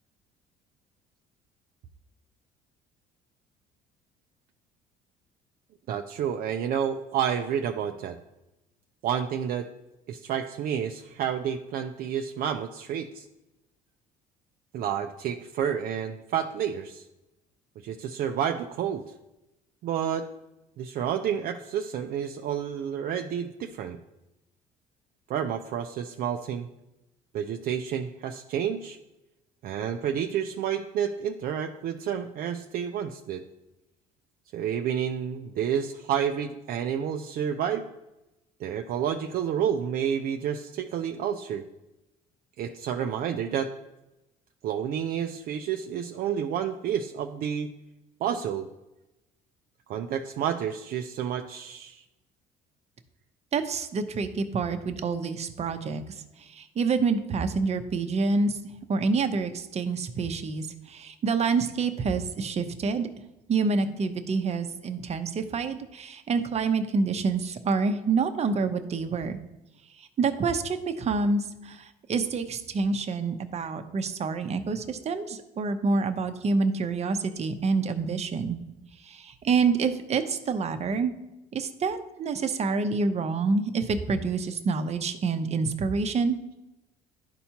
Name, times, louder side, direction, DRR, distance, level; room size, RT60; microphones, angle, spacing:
voice 1, 5.9-8.2 9.0-9.7 10.1-13.2 14.7-17.0 17.8-19.0 19.8-20.3 20.8-24.0 25.3-26.7 27.3-29.0 29.6-33.4 34.5-37.8 38.6-41.7 42.6-43.7 44.6-47.7 48.2-48.7 49.9-52.0, right 8 dB, 60° right, 4 dB, 0.5 m, -30 dB
voice 2, 53.5-56.0 56.5-58.6 58.9-63.1 63.5-69.4 70.2-71.8 72.1-78.6 79.1-81.1 81.5-86.4, right 4 dB, 40° right, 8 dB, 0.8 m, -27 dB
11.5 x 4.4 x 2.8 m, 0.96 s
supercardioid pair, 80°, 17 cm